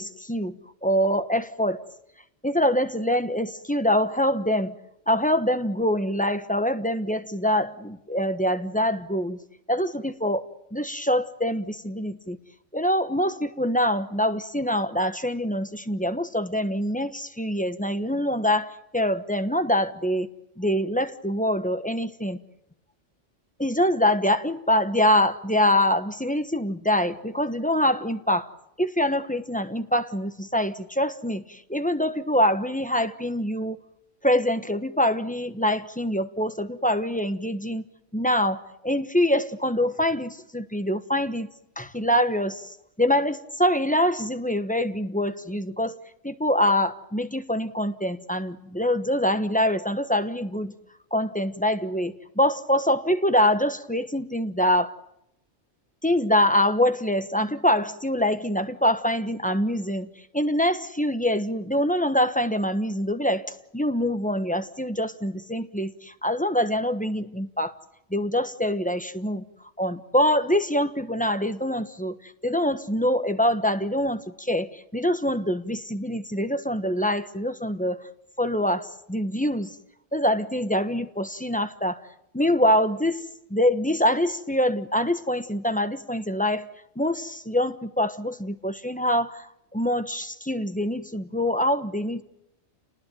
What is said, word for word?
skill or effort. Instead of them to learn a skill that will help them, I'll help them grow in life, I'll help them get to that uh, their desired goals. They're just looking for this short-term visibility. You know, most people now that we see now that are trending on social media, most of them in next few years now you no longer hear of them. Not that they they left the world or anything, it's just that their impact, their their visibility will die because they don't have impact. If you are not creating an impact in the society, trust me, even though people are really hyping you presently, or people are really liking your post, or people are really engaging now, in few years to come, they'll find it stupid, they'll find it hilarious. They might sorry, hilarious is even a very big word to use because people are making funny content and those those are hilarious and those are really good content by the way. But for some people that are just creating things that things that are worthless and people are still liking that people are finding amusing, in the next few years you, they will no longer find them amusing. They'll be like, you move on, you are still just in the same place. As long as you're not bringing impact, they will just tell you that you should move on. But these young people nowadays don't want to, they don't want to know about that, they don't want to care, they just want the visibility, they just want the likes, they just want the followers, the views. Those are the things they are really pursuing after. Meanwhile, this the, this at this period, at this point in time, at this point in life, most young people are supposed to be pursuing how much skills they need to grow, how they need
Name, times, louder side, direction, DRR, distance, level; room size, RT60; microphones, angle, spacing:
voice 1, 0.0-1.8 2.4-4.7 5.1-9.4 9.7-10.4 10.7-12.4 12.7-20.3 20.6-22.4 23.6-28.5 28.8-33.8 34.2-37.9 38.1-41.5 41.8-46.0 46.2-50.7 51.1-54.9 56.0-67.7 68.1-69.4 69.8-78.1 78.4-79.8 80.1-82.0 82.3-92.2, left 1 dB, 5° left, 10 dB, 1.0 m, -25 dB
29.0 x 19.5 x 9.1 m, 0.83 s
omnidirectional pair, 1.2 m